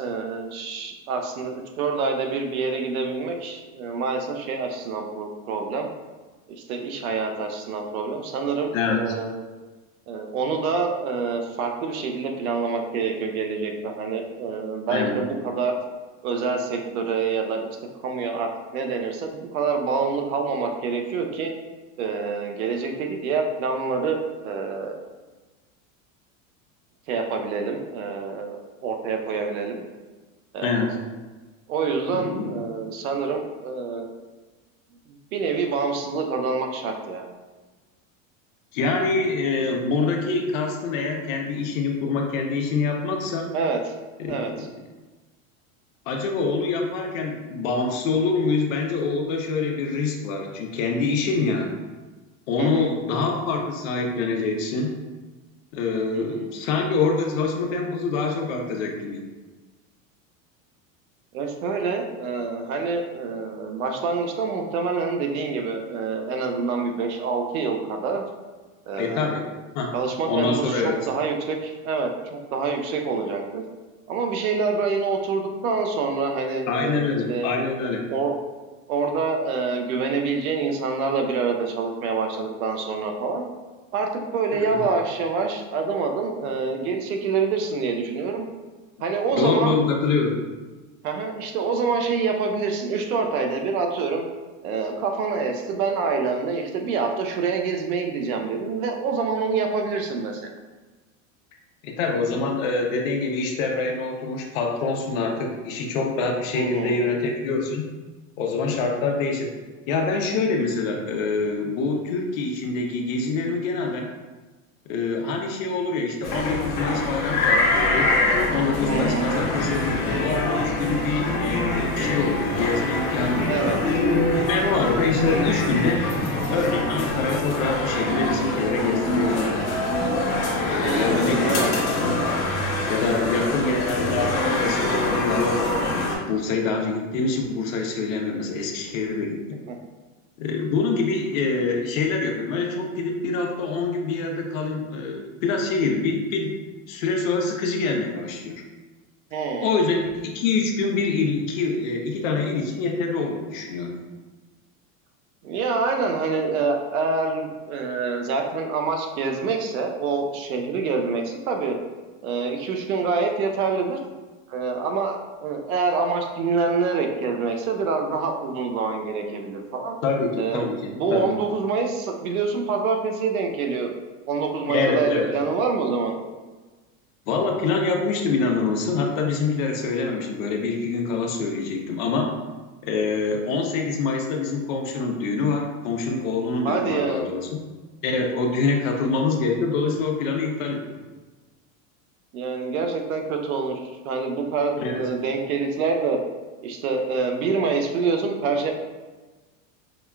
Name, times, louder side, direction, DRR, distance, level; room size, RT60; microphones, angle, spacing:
voice 1, 0.0-5.9 6.7-9.4 10.1-15.8 16.2-17.7 18.0-21.5 22.0-25.0 27.1-29.8 30.5-30.8 31.7-34.0 35.3-37.3 43.5-43.8 44.3-44.7 52.6-52.9 56.1-56.3 61.3-68.2 68.9-69.4 69.9-73.6 74.1-77.5 78.1-78.3 78.9-83.5 83.9-88.5 89.0-89.8 91.0-94.2 94.6-100.5 106.5-107.0 118.9-119.3 123.5-123.8 130.8-131.7 139.7-139.8 149.3-149.7 155.4-161.8 162.2-164.0 164.5-170.0 170.4-174.0 174.3-176.2 186.6-187.3 192.3-196.2 196.6-198.7, right 4 dB, 90° right, 3 dB, 0.7 m, -26 dB
voice 2, 8.7-9.0 14.9-15.2 30.6-31.0 32.1-32.6 38.7-43.5 44.2-44.7 46.1-51.7 52.5-54.9 55.7-59.2 69.0-69.5 69.7-69.9 70.3-71.0 76.7-78.1 84.5-84.8 89.3-90.4 101.8-107.9 108.4-109.5 109.9-114.1 114.9-118.1 118.5-123.7 124.5-126.1 126.5-129.7 130.6-132.2 132.9-139.4 140.4-146.5 146.9-148.5 149.6-154.0 170.0-171.3 174.7-175.3 177.3-182.3 182.8-187.5 188.0-191.0 194.8-195.1, left 4 dB, 70° left, 2 dB, 0.7 m, -25 dB
sound 1, 116.2-136.2, left 2 dB, 90° left, 1.1 m, -24 dB
4.8 x 2.3 x 2.2 m, 1.2 s
supercardioid pair, 135°, 41 cm